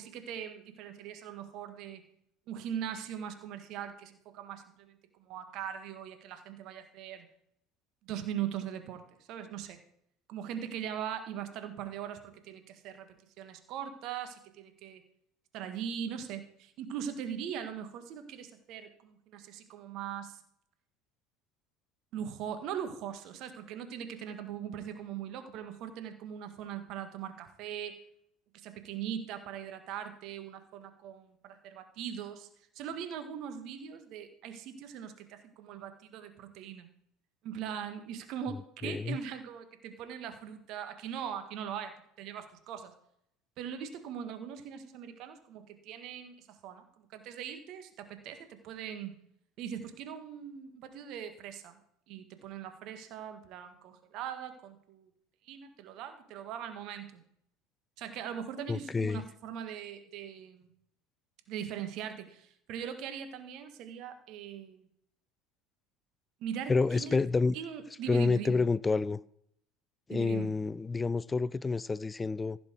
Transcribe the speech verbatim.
Sí que te diferenciarías a lo mejor de un gimnasio más comercial que se enfoca más simplemente como a cardio y a que la gente vaya a hacer dos minutos de deporte, ¿sabes? No sé. Como gente que ya va y va a estar un par de horas porque tiene que hacer repeticiones cortas y que tiene que estar allí, no sé. Incluso te diría, a lo mejor si lo quieres hacer como un gimnasio así como más lujo, no lujoso, ¿sabes? Porque no tiene que tener tampoco un precio como muy loco, pero a lo mejor tener como una zona para tomar café, que sea pequeñita, para hidratarte, una zona con, para hacer batidos. Solo vi en algunos vídeos de... Hay sitios en los que te hacen como el batido de proteína. En plan, es como, ¿qué? En plan, como que te ponen la fruta... Aquí no, aquí no lo hay, te llevas tus cosas. Pero lo he visto como en algunos gimnasios americanos como que tienen esa zona. Como que antes de irte, si te apetece, te pueden... Y dices, pues quiero un batido de fresa. Y te ponen la fresa, en plan, congelada, con tu proteína, te lo dan y te lo van al momento. O sea, que a lo mejor también okay. es una forma de, de, de diferenciarte. Pero yo lo que haría también sería eh, mirar... Pero espera, espérame, te pregunto algo. Eh, digamos, todo lo que tú me estás diciendo,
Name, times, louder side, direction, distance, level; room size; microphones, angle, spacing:
voice 1, 0.0-2.0 2.5-7.3 8.0-9.8 10.3-15.0 15.5-20.4 22.1-28.0 28.6-32.5 32.8-36.9 37.4-42.9 43.6-49.2 49.6-51.8 52.1-55.1 55.4-57.2 58.0-60.7 61.5-64.9 66.4-67.2 67.5-68.6 70.1-70.5, right 8 dB, 50° right, 1.6 m, -41 dB
voice 2, 38.8-39.2 58.7-59.2 66.7-67.6 68.1-69.2 70.1-72.6, left 4 dB, 20° left, 0.4 m, -29 dB
15.0 x 7.2 x 4.7 m
figure-of-eight pair, 70°, 0 cm